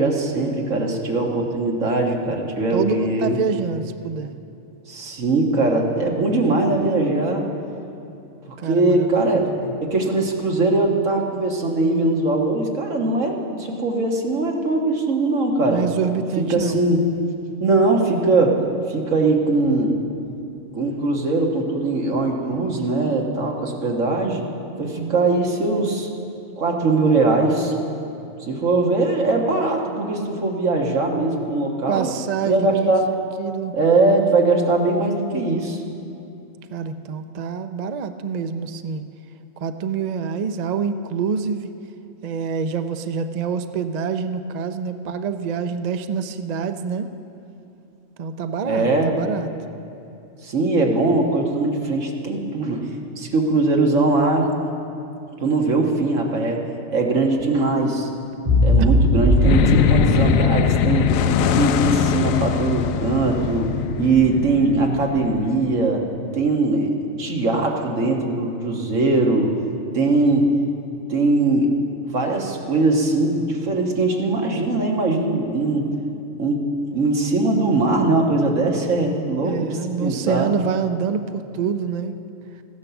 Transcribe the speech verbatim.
sempre, cara, se tiver oportunidade, cara, tiver o Todo mundo tá dinheiro. viajando, se puder. Sim, cara, é bom demais, né, viajar. Cara, Porque, maravilhoso. cara, a questão desse cruzeiro, eu tava conversando aí, vendo os valores, cara, não é, se for ver assim, não é tão absurdo não, Não é cara. Fica exorbitante, não. assim, não, fica, fica aí com, com o cruzeiro, com tudo em all inclusive, né, tal, com hospedagem, vai ficar aí seus quatro mil reais. Se for ver, é barato, porque se tu for viajar mesmo para um local, tu vai Passagem, isso, gastar, aquilo. é, tu vai gastar bem mais do que isso. Cara, então tá barato mesmo, assim. Quatro mil reais, all inclusive. É, já você já tem a hospedagem, no caso, né? Paga a viagem, desce nas cidades, né? Então tá barato, tá É, barato. sim, é bom, uma coisa totalmente diferente, tem tudo. Diz que o Cruzeirozão lá, tu não vê o fim, rapaz, é, é grande demais. É muito grande, tem não sei quantos andares, tem, tem piscina pra todo canto, e tem academia, tem um teatro dentro do Cruzeiro, tem, tem várias coisas assim diferentes que a gente não imagina, né? Imagina um, um- um em cima do mar, né? Uma coisa dessa é louco de É, se no oceano pensar. vai andando por tudo, né?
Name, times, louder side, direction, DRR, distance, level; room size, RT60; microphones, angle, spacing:
voice 1, 0.0-3.4 4.9-7.5 8.6-15.8 16.4-17.0 17.6-18.6 18.9-20.0 20.7-24.4 24.8-26.1 26.6-27.7 28.4-32.1 32.5-33.1 33.7-35.8 48.7-49.2 50.4-52.9 53.2-54.5 55.4-58.1 58.6-61.1 61.5-63.7 64.0-66.0 66.3-69.6 69.9-70.5 71.1-71.7 72.1-75.9 76.4-76.6 76.9-80.5, right 2 dB, 70° right, 0 dB, 1.9 m, -21 dB
voice 2, 2.7-4.4 8.6-9.6 15.7-16.8 24.8-25.1 31.9-32.9 33.4-33.7 36.7-39.0 39.6-41.7 42.2-47.1 48.2-49.5 58.8-58.9 79.4-82.1, right 6 dB, 50° right, 9 dB, 0.5 m, -26 dB
sound 1, 58.5-61.5, left 1 dB, 25° right, 3.0 m, -19 dB
sound 2, 59.4-66.0, left 8 dB, 90° left, 1.0 m, -22 dB
15.0 x 10.5 x 7.0 m, 2.8 s
omnidirectional pair, 1.4 m